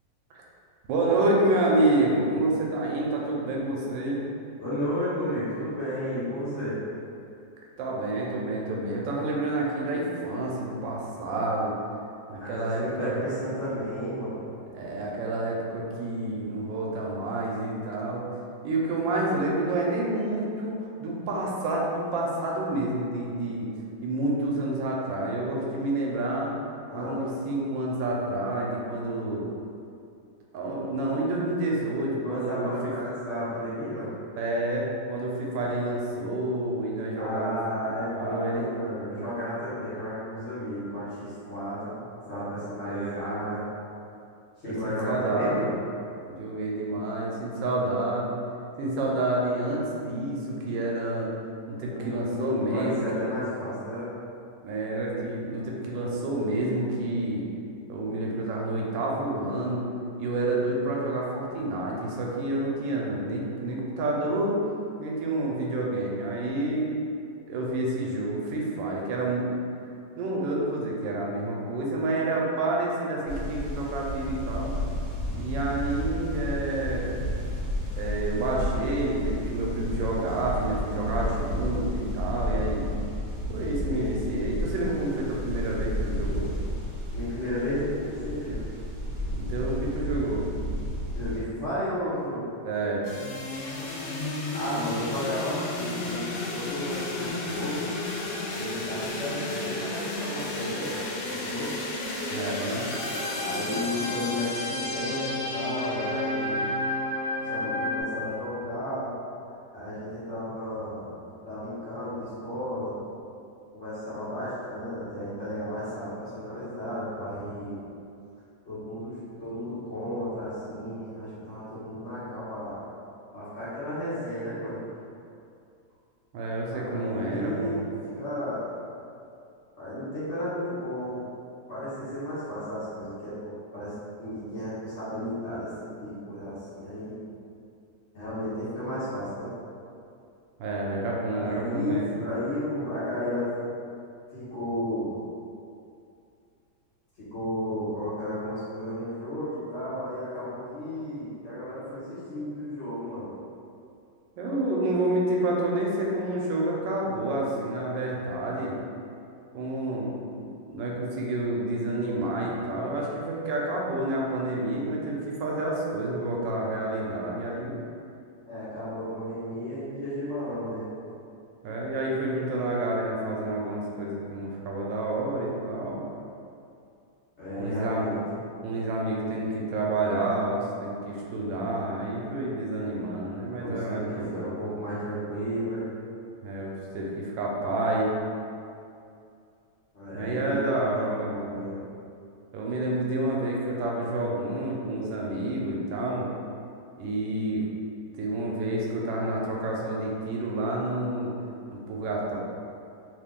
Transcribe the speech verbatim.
Boa noite, meu amigo. Como você tá indo? Tá tudo bem com você? Boa noite, meu amigo. Tudo bem? E com você? Tá bem, tô bem, tô bem. Eu tava lembrando aqui da infância, do passado, Às naquela vezes eu época, pensando também, pô. é, aquela época que não volta mais e tal. E o que eu mais lembro não é nem muito do passado, do passado mesmo, de, de, de muitos anos atrás. Eu gosto de me lembrar há uns cinco anos atrás, de quando. Não, em dois mil e dezoito, quando Antes eu fui. agora, antes da pandemia, não? É, quando o Free Fire lançou e nós jogávamos Free Ah, é bom, Fire. mano. Eu jogava também, jogava com os amigos, com a x quatro, sala É, personalizada. eu Chegou a sinto jogar também, saudade, não? joguei demais, sinto saudade. Sinto saudade antes disso, que era no tempo que lançou Agora isso é mesmo, bem mais fácil, né? né, era que, no tempo que lançou mesmo, que eu me lembro que eu estava no oitavo ano e eu era doido para jogar Fortnite, só que eu não tinha nem, nem computador, nem tinha um videogame. Aí eu vi esse jogo, Free Fire, que era um. Não, eu não vou dizer que era a mesma coisa, mas era parecido assim, que tinha trocativo e tal. E aí é, é, eu baixei, pedi meu primo jogar, né, jogar junto e tal. E aí foi isso que me iniciei. Então você lembra como foi a tua primeira vez que tu jogou? Minha primeira vez, sim. Então o que tu jogou? Joguei Free Fire ou outro jogo? É, Ah, não, eu jogava. é, Aí, quando eu era pequeno e tal, aí os amigos começaram a jogar. Aí a gente tava, tava em campo de escola, conversava bastante, aí pegava mais sala personalizada para ir todo mundo, todo mundo contra, assim, acho que tava todo mundo na calma pra ficar aquela resenha, né, mano? é, eu sei como era. Aí fica. Aí no tempo era muito bom. Parece ser mais fácil as coisas, que é, parece que ninguém tem responsabilidade, esse tipo de coisa assim, aí realmente fica mais fácil, né? É, era, não era bom Aí, mesmo. aí o- a galera ficou, ficou colocando algumas coisas no jogo e tal, aí acabou que a galera foi desistir do jogo, mano. Eu não vou mentir pra tu, nem sei como o jogo acabou, assim, na verdade. Como nós conseguimos desanimar e tal. Eu acho que foi porque acabou, né, a pandemia, e nós temos que fazer as coisas, voltar à realidade. Aí, É, acabou a pandemia e dia de balão mesmo. é, e aí foi juntando a galera fazendo algumas coisas que não ficava da hora e tal. É, Uns, am- realmente. uns amigos tendo que trabalhar, outros tendo que estudar, aí foi desanimando, né? Mas era mais Conseguiu ficar um pouco mais tranquilo, né? é, outros teve que ficar pai. Aí era Aí, da hora. Eu me lembro de uma vez que eu tava jogando com os amigos e tal, e teve uma vez que eu tava na trocação de tiro lá no, no Purgatório.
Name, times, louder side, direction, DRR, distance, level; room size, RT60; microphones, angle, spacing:
voice 1, 0.9-4.2 7.8-11.7 12.3-13.2 14.7-18.3 18.6-23.7 24.0-26.5 26.9-29.5 30.5-32.9 34.4-37.6 37.8-38.7 42.8-43.3 44.6-45.7 46.3-48.4 48.8-51.3 51.7-53.4 54.6-57.4 57.9-59.8 60.2-64.6 65.0-67.0 67.5-69.5 70.2-74.7 75.3-77.1 78.0-83.0 83.5-86.5 89.4-90.4 92.6-93.1 102.3-102.9 126.3-127.9 140.6-142.2 154.4-158.8 159.5-167.8 171.6-176.0 177.6-178.1 178.6-184.5 186.4-188.1 190.1-191.4 192.5-196.3 197.0-197.6 198.1-201.3 201.7-202.4, right 2 dB, 90° right, -2 dB, 1.3 m, -29 dB
voice 2, 4.6-6.8 12.4-14.4 26.9-27.2 32.2-34.1 37.2-43.6 44.6-45.8 51.8-54.1 83.9-84.2 87.1-88.6 91.1-92.5 94.5-97.9 98.6-101.7 103.3-106.7 107.4-109.1 109.7-111.1 111.4-113.0 113.7-117.8 118.7-122.8 123.3-124.8 126.7-128.6 129.8-131.3 131.7-135.7 136.0-137.3 138.1-139.5 141.3-143.5 144.3-145.2 147.2-153.4 168.5-170.9 177.4-178.2 183.6-185.9 189.9-190.6 190.9-191.9, equal, 45° left, -12 dB, 1.0 m, -33 dB
sound 1, 73.3-91.4, equal, 65° right, 1.4 m, -32 dB
sound 2, 93.0-108.0, left 2 dB, 80° left, 1.2 m, -32 dB
3.2 x 2.4 x 3.6 m, 2.5 s
omnidirectional pair, 2.0 m